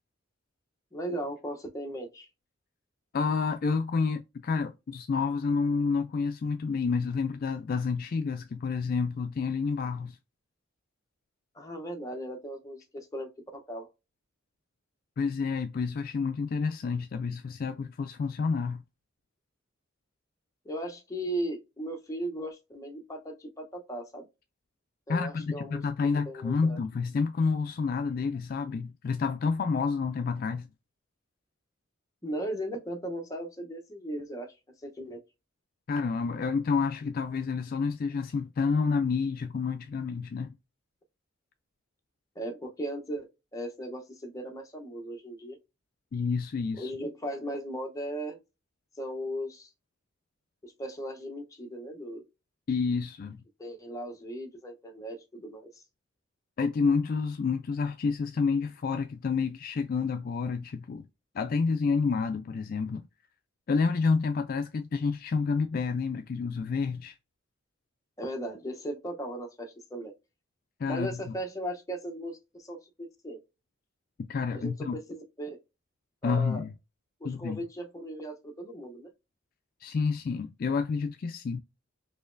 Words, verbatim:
Legal, qual você tem em mente? Ah, eu conheço, cara, os novos eu não, não conheço muito bem, mas eu lembro da- das antigas, que, por exemplo, tem a Aline Barros. Ah, verdade, ela tem umas musiquinhas que eu lembro que tocava. Pois é, e por isso eu achei muito interessante, talvez fosse algo que fosse funcionar. Eu acho que o meu filho gosta também de Patati e Patatá, sabe? Então eu Cara, acho que é Patati e uma Patatá música que ainda tem muita. cantam, faz tempo que eu não ouço nada deles, sabe? Eles estavam tão famosos há um tempo atrás. Não, eles ainda cantam, lançaram um C D esses dias, eu acho, recentemente. Caramba, eu então acho que talvez eles só não estejam assim tão na mídia como antigamente, né? É, porque antes é, esse negócio de C D era mais famoso. Hoje em dia, Isso, hoje isso. em dia o que faz mais moda é, são os, os personagens de mentira, né? Do, Isso. que tem lá os vídeos na internet e tudo mais. Aí tem muitos, muitos artistas também de fora que estão meio que chegando agora, tipo, até em desenho animado, por exemplo. Eu lembro de um tempo atrás que a gente tinha um Gummy Bear, lembra aquele uso verde? É verdade, esse sempre tocava nas festas também. Mas Cara, nessa festa eu acho que essas músicas são suficientes. A cara, gente só então, precisa ver. ah, ah, os tudo bem. convites já foram enviados para todo mundo, né? Sim, sim, eu acredito que sim.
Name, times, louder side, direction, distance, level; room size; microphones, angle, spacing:
voice 1, 0.9-2.3 11.5-13.9 20.6-24.3 25.1-26.8 32.2-34.5 34.8-35.2 42.4-45.6 46.8-48.4 49.0-49.7 50.6-52.2 53.6-55.8 68.2-70.1 70.9-73.4 74.5-75.6 76.2-76.6 77.4-79.1, right 1 dB, 15° left, 0.8 m, -37 dB
voice 2, 3.1-10.2 15.2-18.8 25.1-30.7 35.9-40.5 46.1-46.9 52.7-53.4 56.6-61.0 61.3-63.0 63.7-67.2 70.8-71.3 74.3-75.0 76.2-76.7 77.2-77.6 79.8-81.6, left 5 dB, 45° left, 0.3 m, -29 dB
4.1 x 2.9 x 2.5 m
head